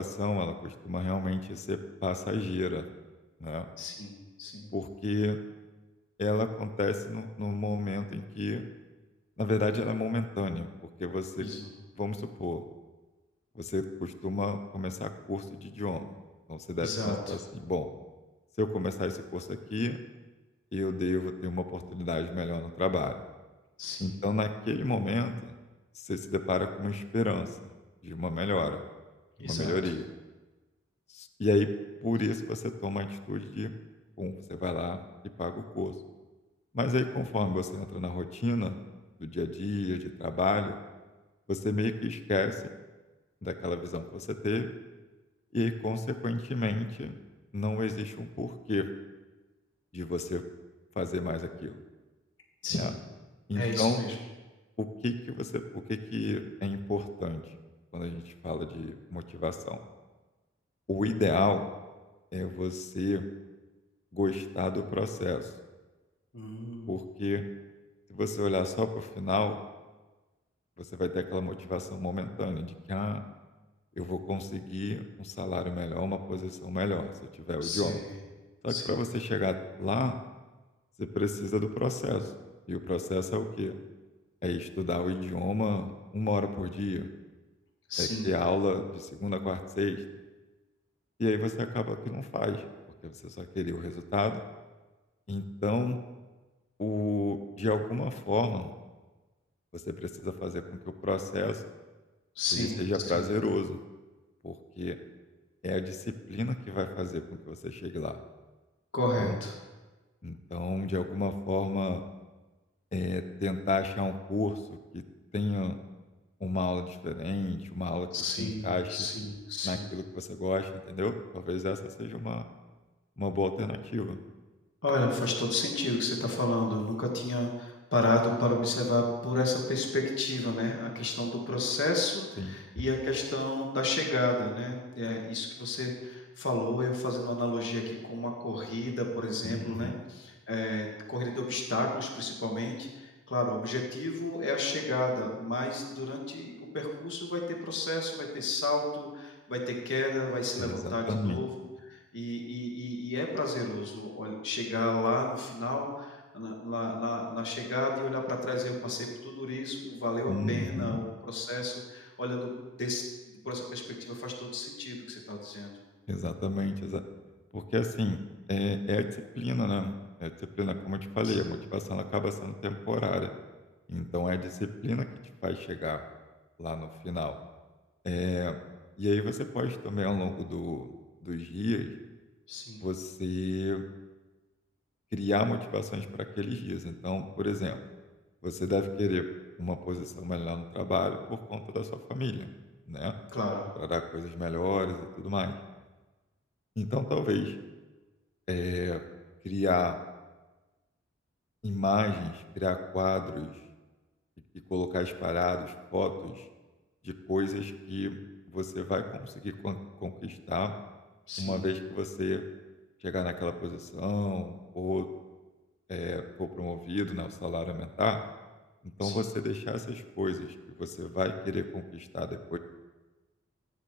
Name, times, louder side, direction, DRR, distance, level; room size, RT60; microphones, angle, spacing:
voice 1, 0.0-2.9 3.4-3.7 4.7-5.4 6.2-8.6 9.4-10.7 11.0-11.5 12.0-12.6 13.6-16.1 16.5-17.9 18.6-20.0 20.7-23.2 24.0-25.5 26.0-27.7 28.0-28.8 29.4-30.1 31.1-31.7 32.0-33.7 34.2-35.0 35.4-35.9 36.7-38.8 39.2-40.8 41.5-42.7 43.4-44.8 45.5-47.2 47.5-48.9 49.9-50.4 51.0-51.8 52.7-52.9 53.5-54.0 54.8-57.4 57.9-59.8 60.9-61.6 62.3-63.2 64.1-65.5 66.9-67.4 68.1-69.6 70.8-73.2 74.0-77.1 77.4-78.0 78.6-80.2 81.0-82.3 82.7-83.7 84.4-87.1 88.0-90.0 91.2-92.6 93.0-94.4 95.3-96.0 96.8-98.7 99.7-101.6 102.5-103.8 104.4-105.0 105.6-108.2 109.2-109.4 110.2-112.0 112.9-115.0 115.3-115.8 116.4-118.1 118.4-119.1 119.6-122.4 123.2-124.2 132.4-132.6 139.4-140.0 150.6-151.4 160.3-161.0 166.1-167.0 167.5-168.2 168.5-169.1 169.4-173.3 173.9-175.1 175.4-176.0 176.6-177.4 178.0-178.6 179.0-180.9 181.2-181.9 182.8-183.9 185.1-187.8 188.4-189.2 189.6-192.5 192.9-193.1 193.8-195.6 196.8-197.6 198.5-199.0 199.4-200.0 201.6-203.5 204.7-206.4 207.0-208.2 208.5-210.7 211.4-212.4 213.0-215.1 215.9-218.2 219.0-222.6, left 2 dB, 35° left, 10 dB, 0.6 m, -31 dB
voice 2, 3.8-4.7 11.4-11.7 16.8-17.4 23.8-24.1 29.4-29.8 52.6-52.9 53.6-54.1 66.3-66.9 77.6-78.2 78.7-78.9 87.9-88.3 102.4-103.3 108.9-109.6 118.1-119.9 124.8-151.6 151.9-162.5 162.8-163.0 163.4-165.8 171.2-171.4 182.5-182.9 193.3-193.7 211.3-211.7 219.0-219.3, left 2 dB, 75° left, 1 dB, 1.8 m, -32 dB
15.0 x 9.4 x 3.3 m, 1.2 s
head